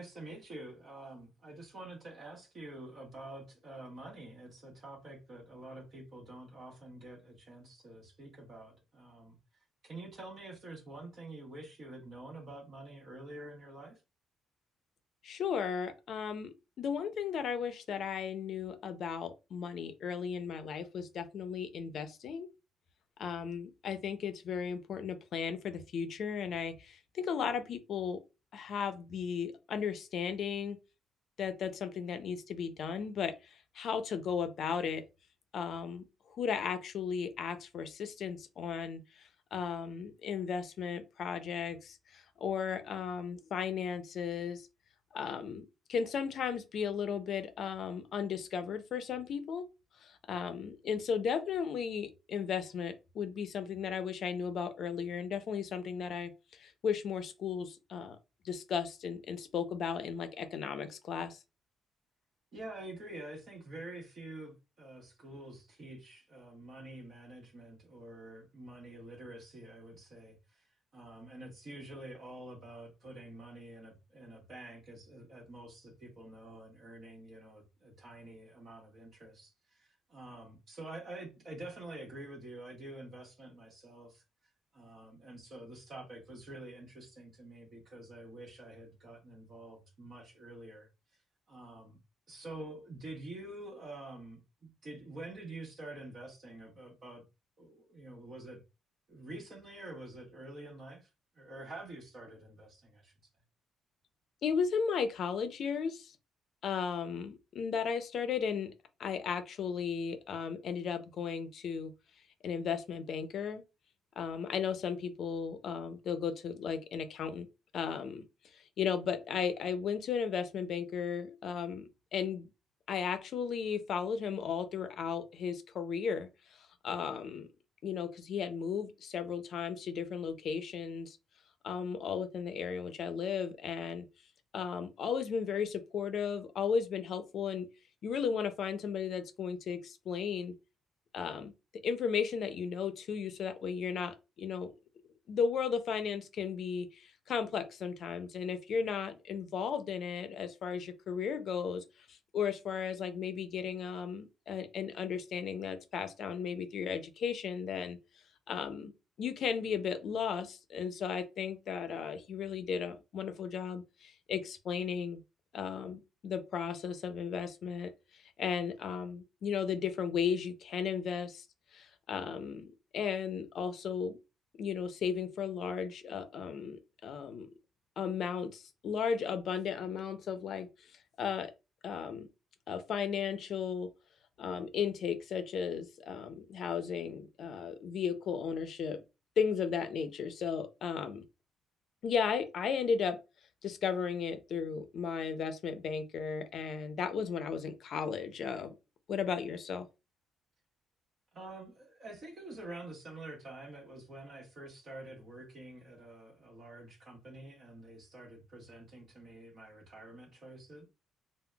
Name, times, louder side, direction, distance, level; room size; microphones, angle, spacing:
voice 1, 0.0-9.4 9.8-14.0 62.5-70.7 70.9-84.2 84.7-90.9 91.5-92.0 92.3-97.3 97.6-98.6 99.1-101.1 101.3-103.1 201.3-210.9, right 2 dB, 50° right, 1.1 m, -48 dB
voice 2, 15.2-22.5 23.2-28.2 28.5-30.8 31.4-35.0 35.5-44.7 45.1-49.7 50.0-58.2 58.4-61.4 104.4-106.2 106.6-108.7 109.0-111.9 112.4-113.6 114.2-117.5 117.7-118.2 118.5-122.5 122.9-127.5 127.8-131.2 131.6-134.1 134.5-137.7 138.0-140.5 141.1-141.5 141.8-144.7 145.3-158.0 158.5-158.9 159.2-165.2 165.5-171.5 171.7-174.2 174.6-177.5 178.0-180.9 181.2-181.5 181.8-182.3 182.7-183.9 184.4-189.0 189.4-191.2 192.0-193.2 193.6-198.7 199.1-199.9, left 6 dB, 65° left, 0.5 m, -35 dB
3.7 x 2.0 x 2.2 m
cardioid pair, 90°, 0 cm